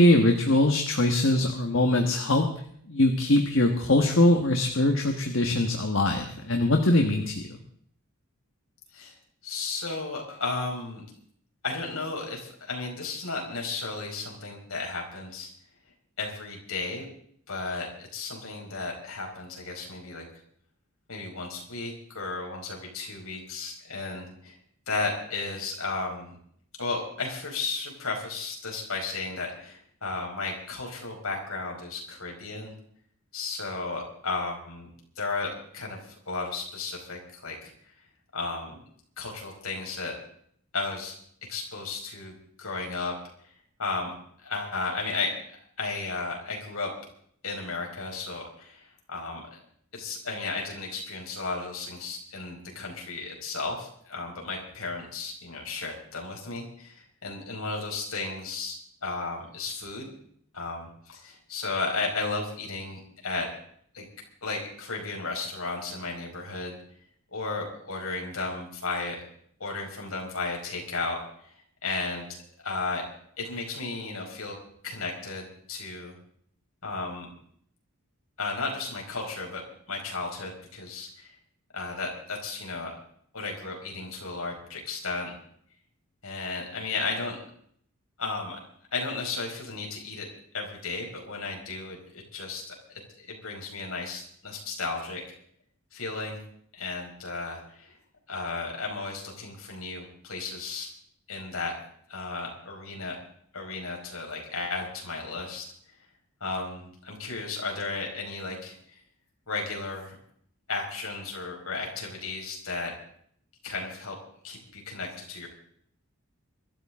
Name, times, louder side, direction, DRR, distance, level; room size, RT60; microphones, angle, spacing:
voice 1, 0.0-2.5 2.9-7.6, left 1 dB, 60° left, 3 dB, 1.5 m, -22 dB
voice 2, 9.4-11.0 11.6-15.5 16.2-17.1 17.5-20.2 21.1-24.6 24.9-26.4 26.8-32.7 33.3-34.9 35.1-37.9 38.3-38.8 39.2-40.2 40.7-41.2 41.5-42.3 42.6-43.1 43.8-44.1 44.4-45.3 45.8-46.9 47.4-49.6 49.9-60.1 60.5-63.5 63.9-64.1 64.4-66.8 67.3-69.2 69.6-71.2 71.4-71.5 71.8-72.2 72.6-73.0 73.4-74.6 74.8-76.1 76.8-77.3 78.4-81.3 81.7-82.9 83.3-85.3 86.2-87.4 88.2-88.6 88.9-90.3 90.5-95.2 95.9-96.4 96.7-98.0 98.3-100.9 101.3-101.7 102.1-103.2 103.5-105.7 106.4-109.0 109.5-110.2 110.7-112.9 113.6-114.2 114.4-115.5, left 3 dB, 75° left, 1 dB, 5.1 m, -34 dB
23.5 x 13.0 x 3.7 m, 0.63 s
head